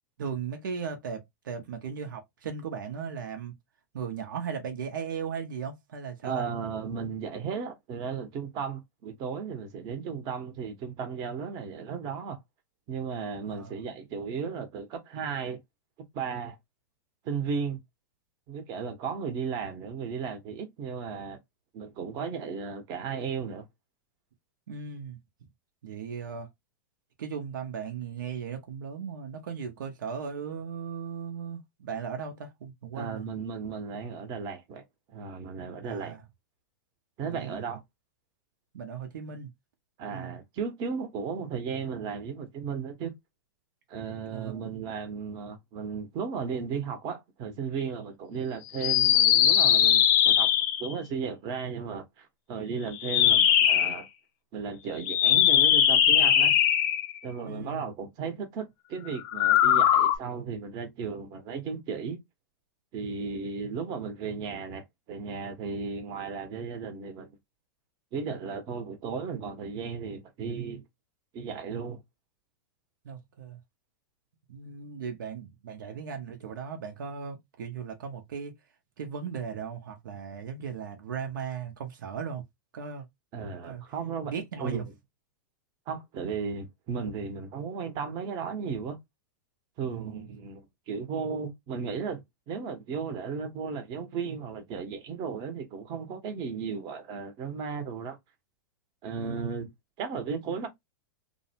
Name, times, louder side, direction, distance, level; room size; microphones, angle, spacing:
voice 1, 0.2-3.6 3.9-6.5 13.5-13.8 24.7-25.2 25.8-26.5 27.2-33.2 35.8-36.2 37.2-37.6 38.7-39.5 40.1-40.4 44.3-44.7 57.4-57.8 63.6-63.8 73.0-73.6 74.5-78.5 79.0-82.4 82.7-83.0 83.6-83.8 84.3-84.8 86.2-86.3 89.8-90.3 99.2-99.6, right 6 dB, 75° right, 0.7 m, -37 dB
voice 2, 6.2-12.4 12.9-15.6 16.1-16.6 17.2-17.8 18.5-21.4 21.7-23.7 32.9-34.8 35.1-36.2 37.2-37.8 40.0-43.1 43.9-50.5 50.8-54.1 54.5-56.5 57.2-62.2 62.9-67.3 68.1-70.8 71.3-72.0 83.3-84.3 84.6-84.9 85.9-89.0 89.8-92.2 92.5-98.2 99.0-99.7 100.0-100.7, right 6 dB, 40° right, 0.9 m, -35 dB
sound 1, 48.8-50.9 52.9-54.0 55.0-57.2 59.3-60.2, left 10 dB, 50° left, 0.5 m, -21 dB
2.6 x 2.1 x 2.7 m
hypercardioid pair, 110°, 11 cm